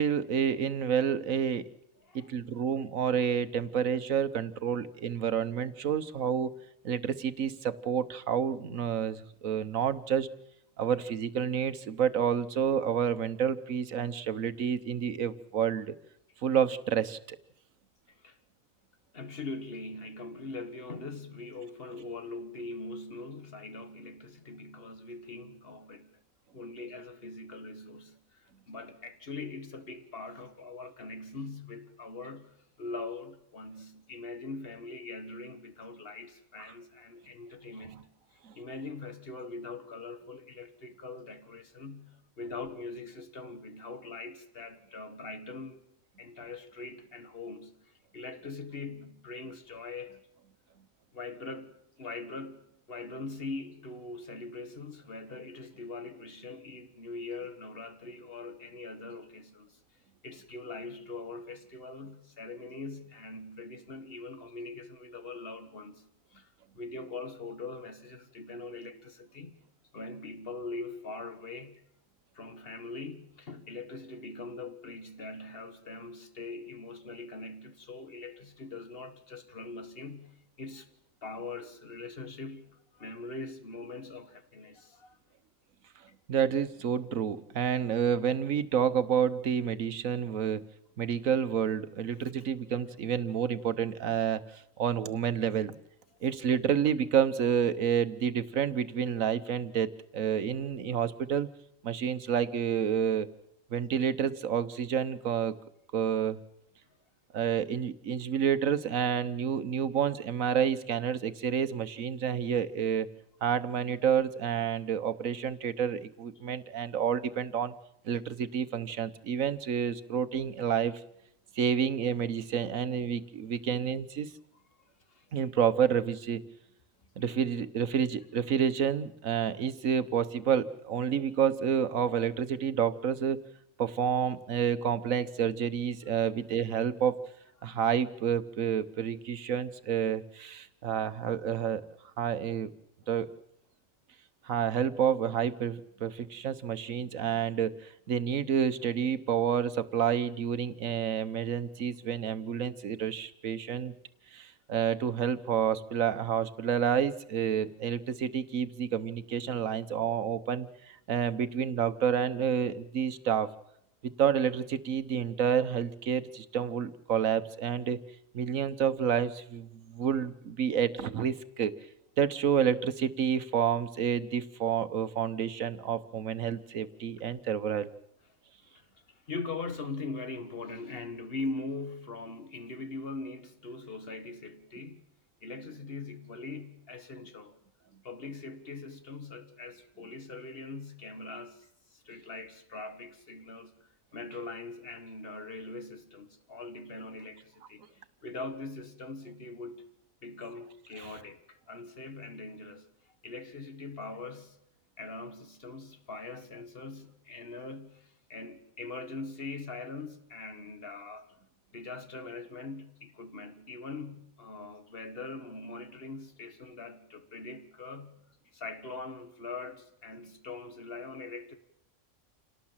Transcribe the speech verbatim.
a, in well a it room or a temperature controlled environment shows how electricity support how uh, uh, not just our physical needs but also our mental peace and stability in the a world full of stress. Absolutely, I completely agree on this. We often overlook the emotional side of electricity because we think of it only as a physical resource. But actually, it's a big part of our connections with our loved ones. Imagine family gathering without lights, fans, and entertainment. Imagine festival without colorful electrical decoration, without music system, without lights that uh, brighten entire street and homes. Electricity brings joy, vibrant, vibrant, vibrancy to celebrations, whether it is Diwali, Christian Eid, New Year, Navratri, or any other occasions. It's give lives to our festival, ceremonies, and traditional even communication with our loved ones. Video calls, photos, messages depend on electricity. When people live far away from family, electricity becomes the bridge that helps them stay emotionally connected. So electricity does not just run machine; it powers relationship, memories, moments of happiness. That is so true. And uh, when we talk about the medicine, uh, medical world, electricity becomes even more important uh, on human level. It's literally becomes uh, uh, the difference between life and death. Uh, in, in hospital, machines like uh, uh, ventilators, oxygen, co- co- uh, in- insulators and new newborns M R I scanners, X-rays machines, and here uh, heart monitors and uh, operation theater equipment, and all depend on electricity functions. Even uh, scrotting life saving a medicine and we weaknesses in proper refrigeration refriger- refriger- refrigeration uh, is uh, possible only because uh, of electricity. Doctors uh, perform uh, complex surgeries uh, with the help of high p- p- precautions uh, uh, uh, high, uh, the ha- help of high per- perfection machines, and uh, they need uh, steady power supply during uh, emergencies when ambulance rush patient uh, to help hospital hospitalize. Uh, electricity keeps the communication lines o- open uh, between doctor and uh, the staff. Without electricity, the entire healthcare system would collapse, and millions of lives would be at risk. That show electricity forms a, the fo- uh, foundation of human health, safety, and survival. You covered something very important, and we move from individual needs to society safety. Electricity is equally essential. Public safety systems such as police surveillance, cameras, street lights, traffic signals, metro lines, and uh, railway systems all depend on electricity. Without this system, city would become chaotic, unsafe, and dangerous. Electricity powers alarm systems, fire sensors, ener- and emergency sirens and uh, disaster management equipment, even uh, weather monitoring station that predict uh, cyclone floods and storms rely on electric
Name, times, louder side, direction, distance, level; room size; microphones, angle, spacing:
voice 1, 0.0-1.6 2.1-6.5 6.8-10.3 10.8-15.9 16.4-17.4 38.4-38.5 86.3-90.6 91.0-95.8 96.2-101.5 101.8-103.3 103.7-105.6 105.9-106.4 107.3-113.1 113.4-117.7 118.0-121.0 121.5-124.3 125.3-126.4 127.2-133.4 133.8-137.2 137.6-141.8 142.2-142.7 143.1-143.3 144.4-153.9 154.3-163.5 164.0-168.0 168.3-171.7 172.2-177.9, right 8 dB, 80° right, 1.5 m, -29 dB
voice 2, 19.1-26.2 26.5-38.1 38.5-45.9 46.2-50.3 51.1-51.7 52.0-59.8 60.2-69.6 69.9-71.8 72.3-80.9 81.2-85.2 92.3-92.4 92.6-92.8 96.3-96.4 125.1-125.3 137.6-137.7 178.6-185.0 185.4-187.6 188.0-199.9 200.2-202.9 203.2-204.6 205.0-211.3 211.7-218.2 218.5-221.5, left 3 dB, 45° left, 1.9 m, -42 dB
28.0 x 18.5 x 7.4 m
omnidirectional pair, 1.4 m